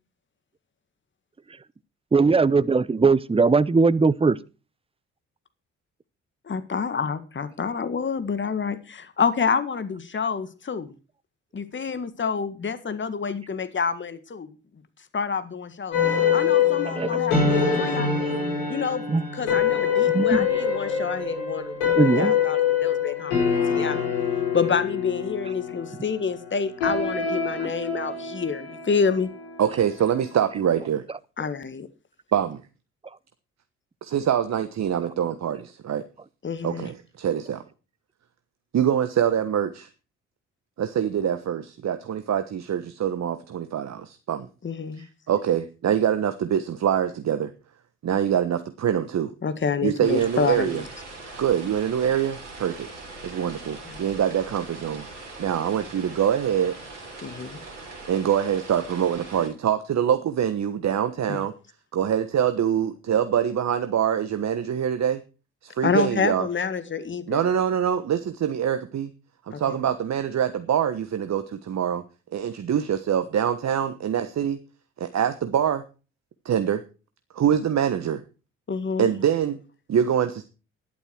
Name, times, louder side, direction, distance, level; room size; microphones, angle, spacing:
voice 1, 2.1-4.4 17.0-17.2 19.1-19.2 20.1-20.5 22.0-22.3 27.6-27.7, right 4 dB, 15° right, 0.8 m, -20 dB
voice 2, 6.5-10.9 11.5-14.5 15.1-18.4 18.7-19.0 19.3-24.1 24.5-29.3 31.4-31.9 36.4-36.9 44.6-45.0 49.4-50.8 53.8-54.0 57.2-57.6 61.3-61.5 65.8-67.5 69.5-69.8 78.7-79.1, left 5 dB, 30° left, 1.8 m, -28 dB
quarter cine, 15.9-30.4, left 6 dB, 75° left, 5.4 m, -25 dB
voice 3, 29.6-31.0 32.3-32.6 34.0-36.0 36.6-37.6 38.7-39.9 40.8-44.5 45.0-47.5 48.0-49.3 49.8-50.8 51.4-52.9 53.2-55.1 55.4-56.8 58.1-61.5 61.9-65.2 65.6-66.5 67.3-69.1 69.5-72.0 72.3-74.6 75.0-75.8 76.4-76.8 77.3-78.2 79.0-79.6 79.9-80.4, right 9 dB, 50° right, 1.3 m, -24 dB
sound 1, 50.0-59.5, right 2 dB, 90° right, 3.2 m, -41 dB
13.5 x 11.5 x 4.6 m
figure-of-eight pair, 40°, 36 cm